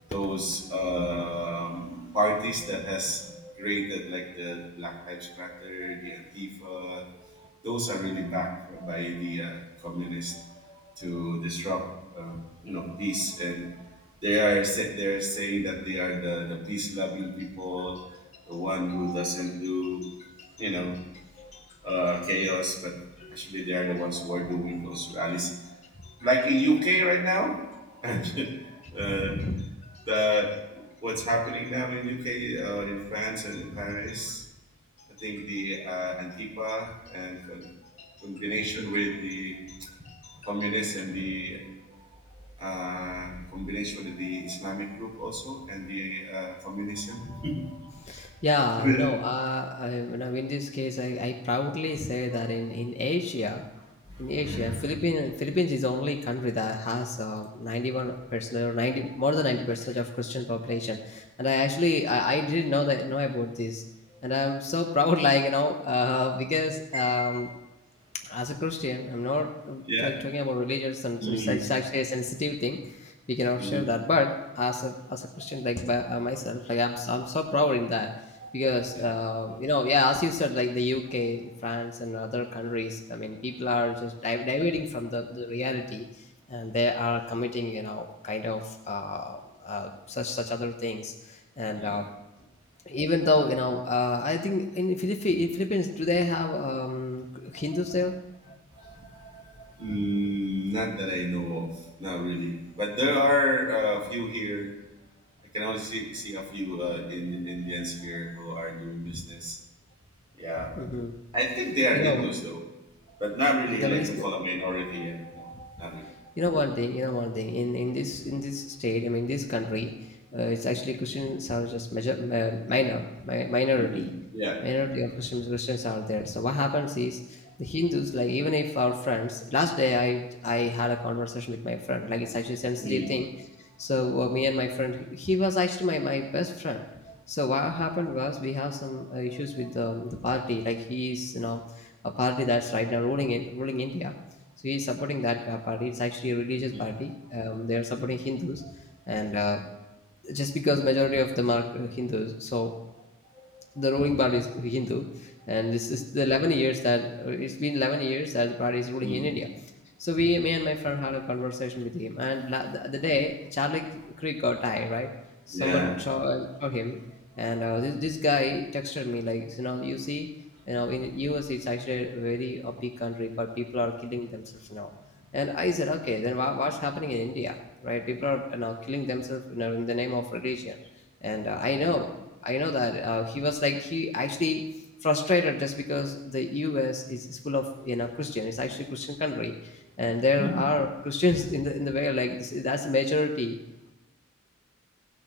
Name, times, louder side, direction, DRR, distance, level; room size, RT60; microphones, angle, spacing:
voice 1, 0.1-13.8 14.2-18.2 18.5-20.0 20.6-20.9 21.4-21.5 21.8-23.0 23.3-25.5 26.2-29.4 30.1-34.4 35.2-37.6 38.2-39.5 40.5-41.7 42.6-48.3 48.8-49.1 54.3-54.9 60.7-61.0 66.9-67.4 69.9-70.1 71.2-71.6 73.6-73.8 75.5-75.6 77.0-77.1 77.5-77.6 78.4-79.1 91.8-92.0 97.5-97.7 98.8-104.7 105.5-109.6 110.4-110.8 111.3-112.6 113.2-116.2 123.7-124.1 124.3-124.6 132.8-133.2 139.5-139.7 146.7-146.8 147.9-148.1 148.6-148.7 153.5-153.9 159.0-159.3 165.5-165.9 181.8-182.0 190.4-190.6, equal, 25° right, -2 dB, 4.5 m, -30 dB
voice 2, 29.0-30.0 35.0-35.3 37.4-37.7 38.0-38.3 39.5-40.4 47.2-47.3 48.1-53.6 54.2-63.8 64.2-67.5 68.2-78.1 78.5-86.0 86.5-92.1 92.9-98.1 109.1-109.2 110.8-111.1 111.9-112.3 113.8-114.2 116.4-119.9 120.3-124.1 124.6-133.3 133.8-136.8 137.3-144.1 144.6-148.6 149.1-149.7 150.2-152.7 153.8-159.5 160.0-165.1 165.5-167.0 167.4-170.3 170.7-174.4 174.7-174.9 175.3-180.8 181.2-182.1 182.4-184.7 185.0-193.6, left 2 dB, 35° left, 4 dB, 0.9 m, -28 dB
17.5 x 6.5 x 6.1 m, 1.0 s
head